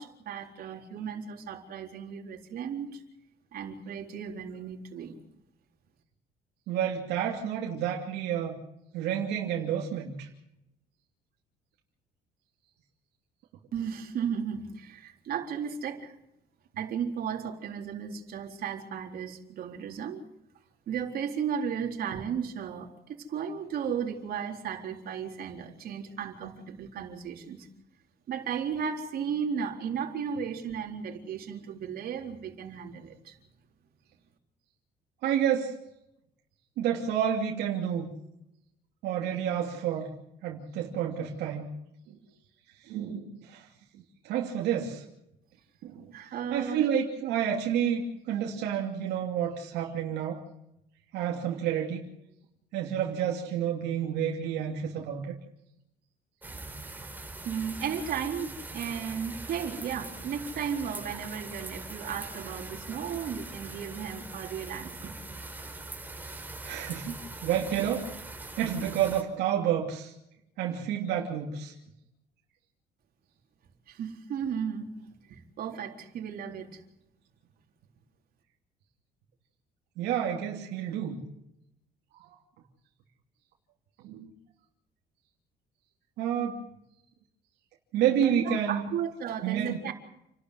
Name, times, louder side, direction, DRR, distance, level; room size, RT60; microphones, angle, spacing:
voice 1, 0.0-3.0 3.5-5.2 13.7-16.1 16.8-20.2 20.9-27.7 28.3-33.4 46.1-46.8 57.4-65.2 73.9-74.9 75.3-76.8 88.2-89.9, right 7 dB, 60° right, 2 dB, 4.1 m, -35 dB
voice 2, 6.7-8.6 8.9-10.3 35.2-35.7 36.8-38.1 39.0-40.1 40.4-41.7 42.1-42.2 42.8-43.7 44.2-45.0 45.8-46.1 46.5-50.4 51.1-52.0 52.7-55.3 66.6-68.1 68.6-70.1 70.6-71.7 80.0-81.2 84.0-84.3 86.2-86.6 87.9-88.8 89.4-89.8, right 9 dB, 85° right, 0 dB, 2.8 m, -29 dB
sound 1, 56.4-69.2, right 2 dB, 10° right, 4.4 m, -42 dB
29.0 x 12.5 x 9.4 m, 0.83 s
cardioid pair, 110°, 17 cm